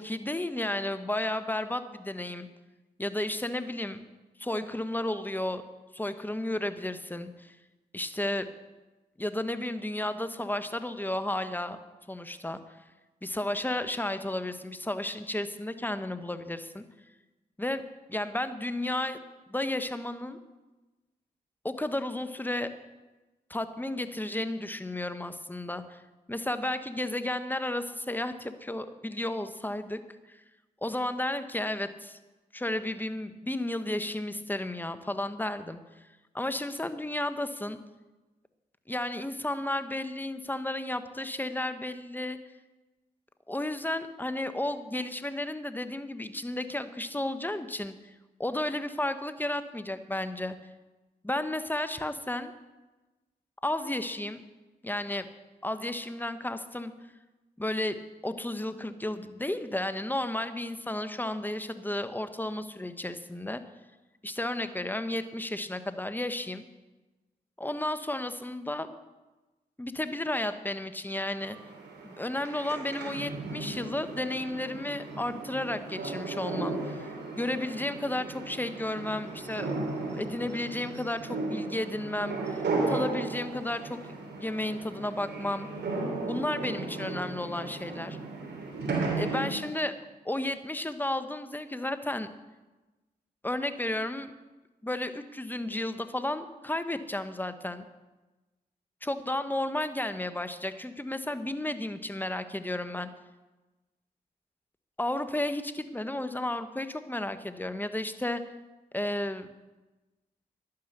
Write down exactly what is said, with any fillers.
çok iyi değil yani. Bayağı berbat bir deneyim. Ya da işte ne bileyim soykırımlar oluyor. Soykırım görebilirsin. İşte ya da ne bileyim dünyada savaşlar oluyor hala sonuçta. Bir savaşa şahit olabilirsin. Bir savaşın içerisinde kendini bulabilirsin. Ve yani ben dünyada yaşamanın o kadar uzun süre tatmin getireceğini düşünmüyorum aslında. Mesela belki gezegenler arası seyahat yapıyor biliyor olsaydık o zaman derdim ki evet şöyle bir bin, bin yıl yaşayayım isterim ya falan derdim. Ama şimdi sen dünyadasın. Yani insanlar belli, insanların yaptığı şeyler belli. O yüzden hani o gelişmelerin de dediğim gibi içindeki akışta olacağın için o da öyle bir farklılık yaratmayacak bence. Ben mesela şahsen az yaşayayım. Yani az yaşayımdan kastım böyle otuz yıl kırk yıl değil de hani normal bir insanın şu anda yaşadığı ortalama süre içerisinde işte örnek veriyorum yetmiş yaşına kadar yaşayayım. Ondan sonrasında bitebilir hayat benim için yani. Önemli olan benim o yetmiş yılı deneyimlerimi arttırarak geçirmiş olmam. Görebileceğim kadar çok şey görmem, işte edinebileceğim kadar çok bilgi edinmem, tadabileceğim kadar çok yemeğin tadına bakmam. Bunlar benim için önemli olan şeyler. E ben şimdi o yetmiş yılda aldığım zevki zaten örnek veriyorum böyle üç yüzüncü yılda falan kaybedeceğim zaten. Çok daha normal gelmeye başlayacak. Çünkü mesela bilmediğim için merak ediyorum ben. Avrupa'ya hiç gitmedim. O yüzden Avrupa'yı çok merak ediyorum. Ya da işte e,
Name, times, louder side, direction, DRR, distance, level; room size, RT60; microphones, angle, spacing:
voice 1, 0.0-2.5 3.0-4.0 4.4-5.6 5.9-7.6 7.9-8.5 9.2-11.8 12.1-12.6 13.2-16.9 17.6-17.8 18.1-19.2 19.5-20.4 21.6-22.7 23.5-26.0 26.3-30.0 30.3-30.4 30.8-32.2 32.5-35.8 36.3-37.8 38.9-42.4 43.5-47.9 48.4-50.6 51.2-52.5 53.6-54.4 54.8-55.3 55.6-56.9 57.6-63.6 64.2-66.6 67.6-68.9 69.8-71.6 72.0-79.8 80.1-84.0 84.4-85.7 86.2-88.2 89.1-90.0 90.2-92.3 93.4-94.3 94.8-97.8 99.0-103.1 105.0-108.4 108.9-109.5, left 1 dB, 10° left, 11 dB, 1.1 m, -33 dB
sound 1, 71.4-89.6, right 3 dB, 75° right, 2.9 m, -35 dB
11.5 x 9.7 x 6.6 m, 1.1 s
supercardioid pair, 45°, 18 cm